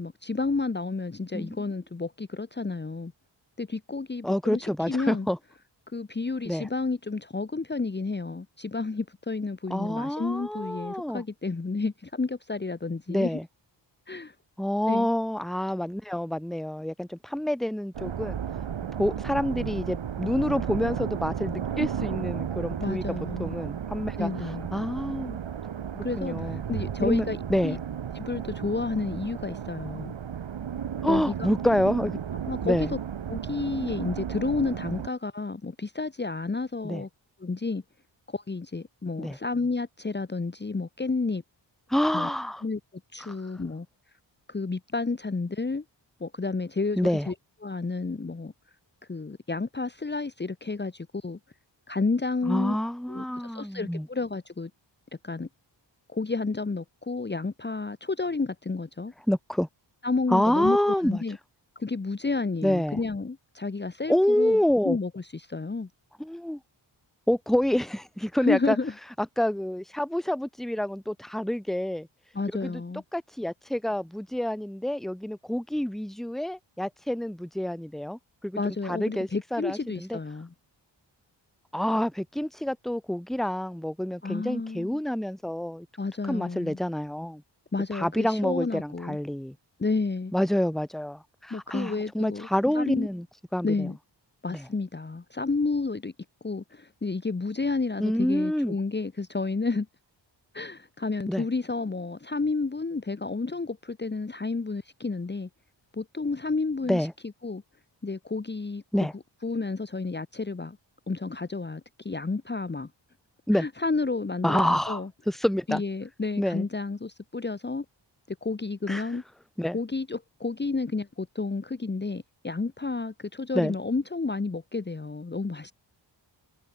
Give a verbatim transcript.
막 지방만 나오면 진짜 음. 이거는 좀 먹기 그렇잖아요. 근데 뒷고기 어 보통 그렇죠. 시키면 맞아요. 그 비율이 네. 지방이 좀 적은 편이긴 해요. 지방이 붙어 있는 부위는 맛있는 부위에 아. 속하기 때문에 삼겹살이라든지. 네. 네. 어. 아 맞네요, 맞네요. 약간 좀 판매되는 쪽은 보 사람들이 이제 눈으로 보면서도 맛을 느낄 수 있는 그런 부위가 맞아요. 보통은 판매가 네네. 아 그래서 그렇군요. 근데 저희가 그러면 이 이 네. 집을 또 좋아하는 이유가 있어요. 여기가 뭘까요? 어 이게 아 네. 거기서 고기에 인제 들어오는 단가가 뭐 비싸지 않아서 네. 그런지 거기 이제 뭐 네. 쌈야채라든지 뭐 깻잎 뭐 마늘고추 뭐 그 밑반찬들 뭐 그다음에 제일 저도 네. 제일 좋아하는 뭐 그 양파 슬라이스 이렇게 해 가지고 간장 그 그죠 소스 이렇게 아. 뿌려 가지고 약간 고기 한 점 넣고 양파 초절임 같은 거죠. 넣고. 싸 먹는 거 너무 아 좋아하는데 맞아요. 그게 무제한이에요. 네. 그냥 자기가 셀프로 오. 먹을 수 있어요. 어 거의 이거는 약간 아까 그 샤브샤브 집이랑은 또 다르게 여기도 맞아요. 똑같이 야채가 무제한인데 여기는 고기 위주의 야채는 무제한이네요. 그리고 좀 맞아요. 어 그리고 다르게 식사를 백김치도 하시는데 있어요. 아 백김치가 또 고기랑 먹으면 굉장히 아. 개운하면서 독특한 맛을 맞아요. 내잖아요, 그 맞아요. 그 밥이랑 먹을 때랑 시원하고. 달리. 네. 맞아요, 맞아요. 뭐 그 아 정말 외에도 잘 쌈 어울리는 네. 국감이네요. 네. 맞습니다. 쌈무도 있고 근데 이게 무제한이라서 되게 음. 좋은 게 그래서 저희는 가면 네. 둘이서 뭐 삼 인분 배가 엄청 고플 때는 사 인분을 시키는데 보통 삼 인분 네. 시키고 이제 고기 네. 구 구우면서 저희는 야채를 막 엄청 가져와요. 특히 양파 막 네. 산으로 만들어 아 와서 좋습니다. 위에 네 네. 간장 소스 뿌려서 이제 고기 익으면 네. 고기 쪽 고기는 그냥 보통 크기인데 양파 그 네. 초절임을 엄청 많이 먹게 돼요, 너무 맛있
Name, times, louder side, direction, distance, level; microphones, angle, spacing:
voice 1, 0.0-3.1 3.6-5.3 5.9-13.4 14.1-14.3 14.9-15.1 22.8-23.6 24.2-24.7 26.0-27.4 27.6-27.8 28.1-30.2 31.1-31.5 32.5-33.0 33.3-37.1 37.4-37.8 38.3-41.4 42.1-42.3 42.6-42.8 43.1-43.9 44.5-45.8 46.2-47.3 47.6-48.5 49.1-51.4 51.9-52.8 53.1-54.7 55.2-55.5 56.1-59.1 60.0-61.4 61.7-65.9 68.4-68.9 72.3-73.0 78.6-80.5 84.2-85.0 86.0-86.8 87.7-89.2 89.8-90.3 91.5-92.5 92.7-93.1 93.6-94.0 94.4-96.1 96.4-99.9 100.5-105.5 105.9-107.1 107.4-107.6 108.0-109.1 109.4-110.8 111.1-112.9 113.5-115.1 115.7-117.8 118.3-119.2 119.7-125.7, left 3 dB, 25° left, 1.3 m, -31 dB
voice 2, 4.2-5.4 6.4-6.7 9.7-11.2 13.1-13.4 14.6-18.4 19.0-23.0 23.4-24.3 24.7-25.4 25.9-26.6 27.0-27.8 31.0-32.2 32.6-32.9 36.8-37.0 39.2-39.4 41.9-42.6 43.2-43.4 47.0-47.3 52.5-54.1 59.3-59.7 60.3-61.2 62.6-63.0 64.1-65.0 66.2-66.6 67.3-68.8 69.2-72.1 72.5-72.8 73.1-78.6 78.9-80.2 81.7-85.9 86.2-87.4 87.9-89.5 90.3-93.2 93.5-93.9 94.5-94.6 98.0-98.8 101.3-101.4 106.9-107.1 108.9-109.1 113.5-113.7 114.4-115.0 115.3-115.8 116.4-116.6 118.9-119.0 119.6-119.8 123.5-123.7, left 1 dB, ahead, 1.6 m, -27 dB
sound 1, 17.9-35.1, right 8 dB, 80° right, 2.0 m, -34 dB
wide cardioid pair, 160°, 45 cm